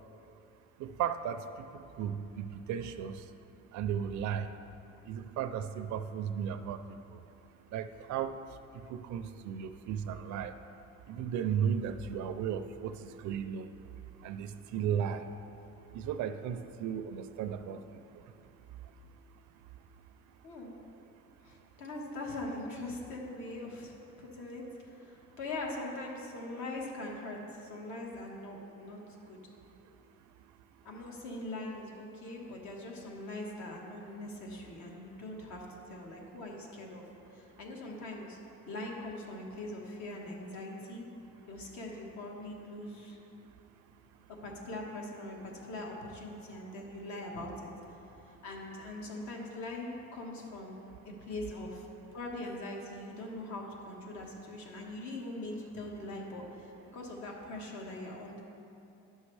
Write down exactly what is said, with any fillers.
The fact that people could be pretentious and they would lie is the fact that still baffles me about people. Like how people comes to your face and lie, even then knowing that you are aware of what is going on and they still lie is what I can't still understand about people. That's that's an interesting way of putting it. But yeah, sometimes some lies can hurt. Some lies are not not good. I'm not saying lying is okay, but there's just some lies that are not necessary and you don't have to tell. Like, who are you scared of? I know sometimes lying comes from a place of fear and anxiety. You're scared you probably lose a particular person or a particular opportunity and then you lie about it. And and sometimes lying comes from a place of probably anxiety. You don't know how to control that situation and you didn't even mean to tell the lie, but because of that pressure that you're under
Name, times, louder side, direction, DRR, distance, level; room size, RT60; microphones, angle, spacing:
voice 1, 0.8-1.4 2.0-3.1 3.7-4.5 5.1-6.8 7.7-8.3 8.9-10.5 11.1-13.7 14.2-15.2 15.9-17.8, right 8 dB, 70° right, 10 dB, 0.5 m, -35 dB
voice 2, 21.4-23.9 24.2-29.4 30.8-38.4 38.7-41.0 41.5-43.2 44.4-47.7 48.2-51.9 52.1-58.4, left 2 dB, 70° left, -1 dB, 1.5 m, -42 dB
11.0 x 6.3 x 3.3 m, 2.9 s
cardioid pair, 115°, 30 cm